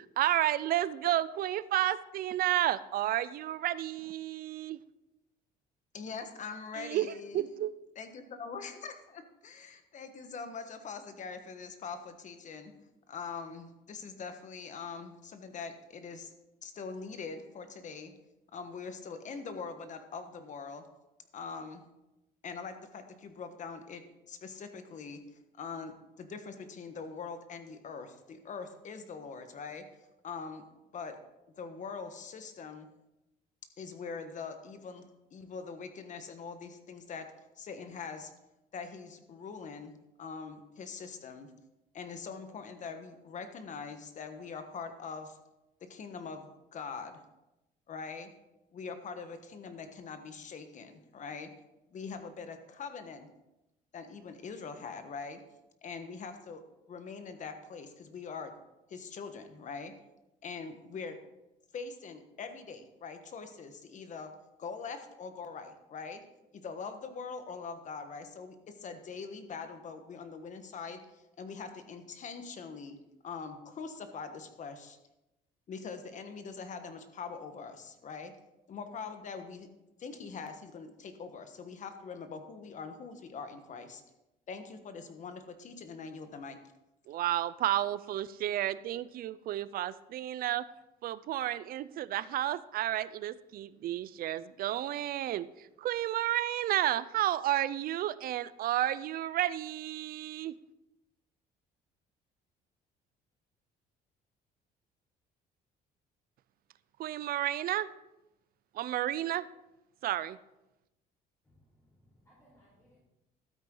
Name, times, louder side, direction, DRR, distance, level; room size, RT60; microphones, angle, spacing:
voice 1, 0.0-4.8 6.8-7.7 87.1-90.7 91.0-100.5 107.0-107.9 108.7-109.5 110.0-110.4, right 13 dB, 60° right, 17 dB, 0.5 m, -31 dB
voice 2, 5.9-7.5 7.9-12.7 13.1-16.3 16.6-18.1 18.5-20.8 21.3-21.8 22.4-25.2 25.6-29.8 30.2-30.6 30.9-31.1 31.6-32.9 33.8-35.0 35.3-37.3 37.6-38.3 38.7-39.9 40.2-41.5 41.9-45.4 45.9-47.2 47.9-48.3 48.7-51.5 51.9-53.3 53.9-55.4 55.8-56.6 56.9-58.5 58.9-59.9 60.4-61.2 61.7-64.3 64.6-66.2 66.5-73.0 73.2-75.0 75.7-78.3 78.7-79.7 80.0-84.0 84.5-86.6, left 5 dB, 45° left, 8 dB, 1.4 m, -43 dB
voice 3, 111.4-113.0, equal, 15° left, -7 dB, 4.8 m, -65 dB
12.5 x 8.9 x 3.9 m, 0.94 s
cardioid pair, 110°, 17 cm